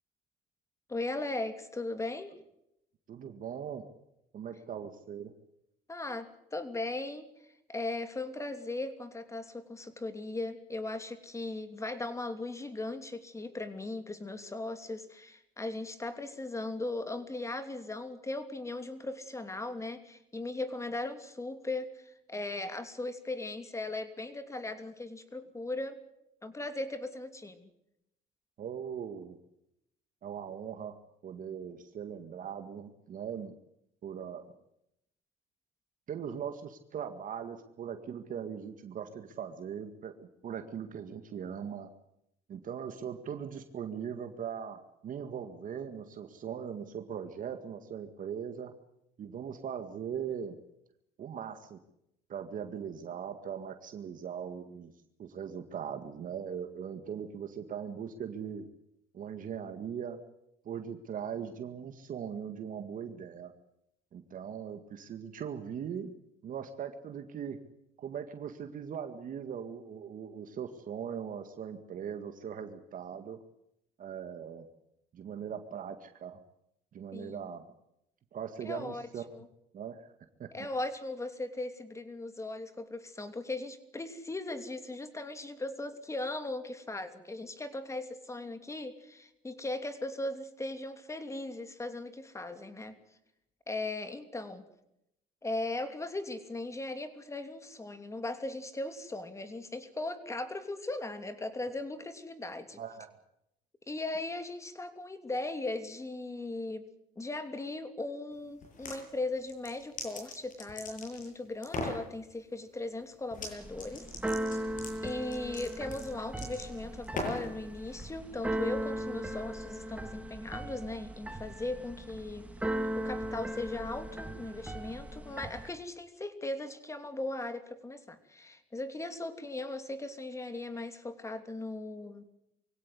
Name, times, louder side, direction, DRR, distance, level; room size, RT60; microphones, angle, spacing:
voice 1, 0.9-2.3 5.9-7.3 7.7-26.0 26.4-27.7 77.1-77.5 78.6-79.5 80.5-93.0 93.7-94.6 95.4-102.8 103.9-106.9 107.2-114.1 115.0-122.5 122.9-132.2, left 2 dB, 15° left, 9 dB, 2.9 m, -38 dB
voice 2, 3.1-3.9 4.3-5.3 28.6-29.4 30.2-31.0 31.2-33.5 34.0-34.5 36.1-41.9 42.5-48.7 49.2-50.6 51.2-51.8 52.3-54.9 55.2-58.6 59.1-60.2 60.7-63.5 64.1-66.1 66.4-67.6 68.0-73.4 74.0-74.7 75.1-76.4 76.9-77.7 78.3-79.3 79.7-80.0 80.4-80.5 102.8-103.1, right 8 dB, 50° right, 7 dB, 1.9 m, -40 dB
sound 1, 108.6-109.0 109.5-111.3 111.6-112.0 113.3-113.5 113.8-117.5, left 2 dB, 55° left, 7.7 m, -39 dB
Keyboard (musical), 113.6-125.7, right 1 dB, 10° right, 2.6 m, -38 dB
24.0 x 17.0 x 9.6 m, 0.81 s
cardioid pair, 110°, 17 cm